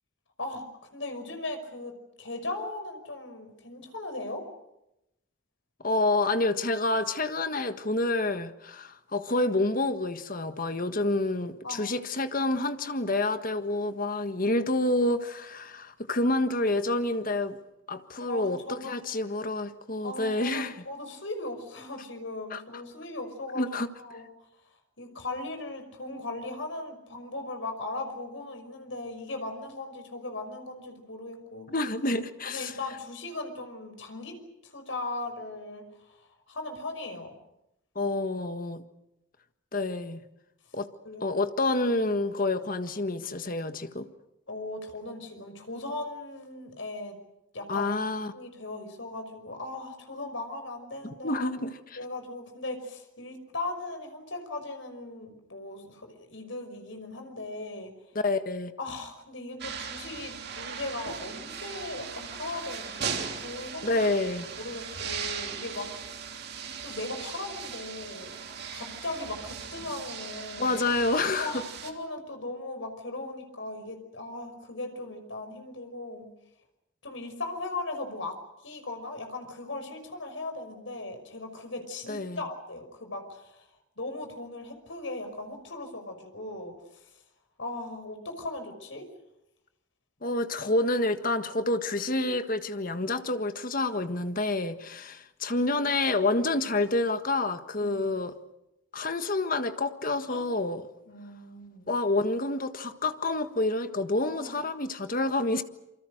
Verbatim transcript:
아, 근데 요즘에 그 계좌는 좀 괜찮으세요? 어, 아니요. 제가 최근에 돈을 어, 거의 못 모으고 있어요. 막 요즘 주식 아, 세금 한창 내야 되고, 막 일도 그만둘 예정인데, 앞으로 아, 어떻게 저도, 할지 모르겠고, 아, 네. 저도, 저도 수입이 없어요, 지금. 저도 수입이 없어가지고. 이 관리를, 돈 관리하는 방법을 막 알아보고는 있는데, 이게 맞는 건지 저게 맞는 건지도 모르겠고. 네. 저는 일단 주식은 좀 장기 투자를 하는 편이에요. 어, 네. 어, 어, 그래서, 어떤 거에 관심이 있으세요, 지금? 어, 저는 지금 조선에 약간 아, 집중이 되어 있어가지고, 아, 조선 망하면 안 되는데, 아, 그래가지고, 근데 일단은 현재까지는 뭐 소- 이득이기는 한데, 네. 아, 근데 이게 또 주식이 문제가 언제 약간 팔아야 되는지, 그런 것도 네. 모르겠고, 이게 막 또 내가 팔았는데 갑자기 막 급등하면은 맞아요. 아 그거는 또 너무 막 괴로우니까 이게 아 그게 좀 일단 힘들고 좀 일상생활에서 뭐 아끼거나 약간 그걸 실천을 해야 되는데 제가 그게 진짜 네. 안 돼요. 그 막 너무 돈을 헤프게 약간 허투루 써가지고 아 어떡하면 좋지? 어, 저는 일단 저도 주식을 지금 양자 쪽을 투자하고 있는데, 작년에 완전 잘 되다가 네. 그 한순간에 꺾여서 음, 와, 원금도 다 깎아먹고 이러니까 너무 사람이 좌절감이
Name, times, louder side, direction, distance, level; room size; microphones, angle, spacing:
voice 1, 0.4-4.4 11.6-11.9 18.3-19.0 20.0-24.3 25.0-31.7 32.4-37.4 41.0-41.3 44.5-47.2 47.5-47.9 48.3-51.5 52.0-57.9 58.8-64.0 64.6-66.1 66.8-68.3 68.7-70.8 71.4-76.3 77.0-78.4 78.6-83.7 84.0-87.1 87.6-89.1 97.8-98.1 100.3-100.5 101.1-101.9 104.2-104.6, left 2 dB, 75° left, 5.7 m, -38 dB
voice 2, 5.8-17.6 17.9-20.7 22.5-22.8 23.5-23.9 31.7-32.7 37.9-38.8 39.7-40.2 40.7-40.9 41.2-44.1 47.7-48.3 51.0-52.0 58.2-58.7 63.8-64.5 70.6-71.5 82.1-82.4 90.2-98.3 98.9-100.8 101.9-105.6, left 2 dB, 45° left, 1.6 m, -28 dB
sound 1, 59.6-71.9, right 6 dB, 55° right, 3.2 m, -38 dB
28.0 x 25.0 x 6.6 m
head